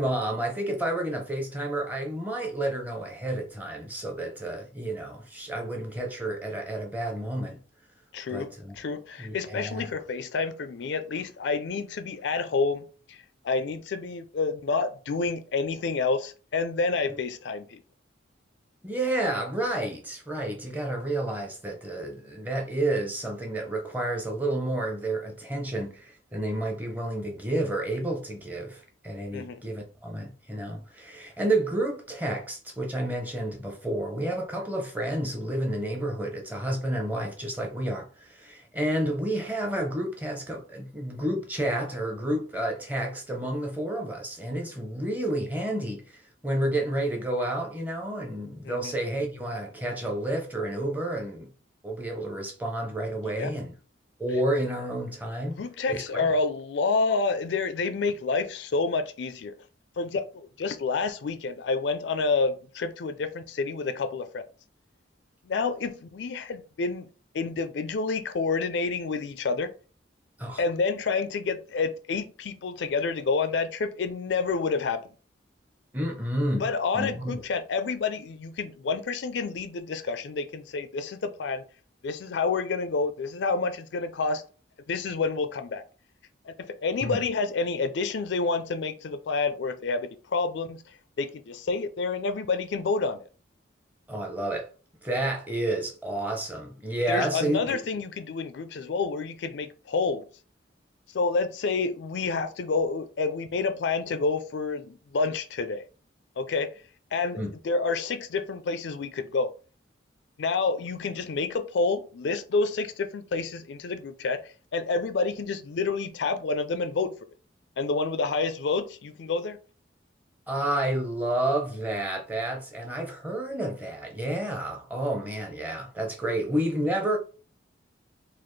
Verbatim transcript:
Um, I think if I were going to FaceTime her, I might let her know ahead of time so that, uh, you know, I wouldn't catch her at a, at a bad moment. True, but, uh, true. Yeah. Especially for FaceTime, for me at least, I need to be at home. I need to be uh, not doing anything else, and then I FaceTime people. Yeah, right, right. You got to realize that uh, that is something that requires a little more of their attention than they might be willing to give or able to give at any mm-hmm. given moment, you know. And the group texts, which I mentioned before, we have a couple of friends who live in the neighborhood. It's a husband and wife, just like we are. And we have a group text, group chat or group uh, text among the four of us. And it's really handy when we're getting ready to go out, you know, and they'll mm-hmm. say, hey, do you want to catch a Lyft or an Uber? And we'll be able to respond right away yeah. and or in our own time. Group texts are a lot, they they make life so much easier. For example, just last weekend, I went on a trip to a different city with a couple of friends. Now, if we had been individually coordinating with each other oh. and then trying to get eight people together to go on that trip, it never would have happened. Mm-mm. But on Mm-mm. a group chat, everybody, you can, one person can lead the discussion. They can say, this is the plan. This is how we're going to go. This is how much it's going to cost. This is when we'll come back. And if anybody mm-hmm. has any additions they want to make to the plan, or if they have any problems, they can just say it there and everybody can vote on it. Oh, I love it. That is awesome. Yeah. There's another thing you can do in groups as well, where you can make polls. So let's say we have to go, and we made a plan to go for lunch today, okay? And mm. there are six different places we could go. Now you can just make a poll, list those six different places into the group chat, and everybody can just literally tap one of them and vote for it. And the one with the highest votes, you can go there. I love that. That's, and I've heard of that. Yeah. Oh man, yeah, that's great. We've never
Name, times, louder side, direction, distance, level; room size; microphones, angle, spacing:
voice 1, 0.0-7.6 8.3-8.7 9.2-9.9 17.1-17.2 18.8-51.5 51.8-53.7 54.2-56.3 70.4-70.6 75.9-76.7 76.9-77.4 87.0-87.2 94.1-94.7 95.0-97.6 107.4-107.5 120.5-127.2, right 1 dB, 10° right, 0.6 m, -30 dB
voice 2, 8.1-13.2 13.4-17.8 29.3-29.6 48.6-48.9 53.4-53.5 55.6-59.5 60.0-64.4 65.5-67.1 67.3-69.7 70.6-75.0 76.6-81.6 82.0-84.4 84.9-85.8 86.5-90.8 91.2-93.3 97.1-100.3 101.1-105.8 106.4-106.7 107.1-109.5 110.4-114.4 114.7-117.2 117.8-119.6, left 4 dB, 70° left, 0.4 m, -29 dB
4.0 x 2.4 x 3.1 m
head